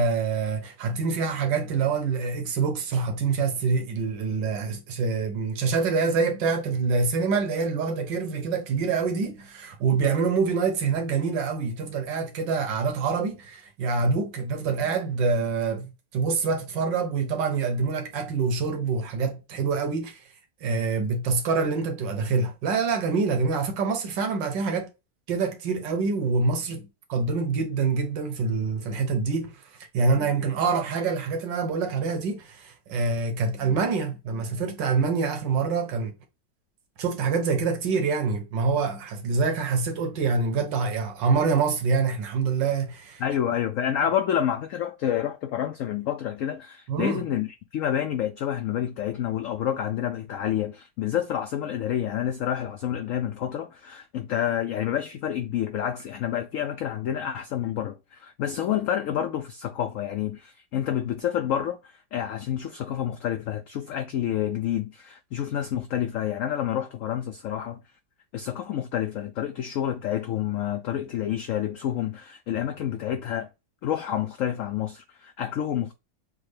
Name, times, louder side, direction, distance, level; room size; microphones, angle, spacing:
voice 1, 0.0-20.2 20.6-24.9 25.3-29.5 29.9-36.1 37.0-43.2 46.9-47.2, right 4 dB, 85° right, 1.6 m, -26 dB
voice 2, 43.2-67.8 68.3-73.5 73.8-75.9, left 10 dB, 85° left, 0.7 m, -28 dB
6.5 x 2.2 x 3.2 m
omnidirectional pair, 1.9 m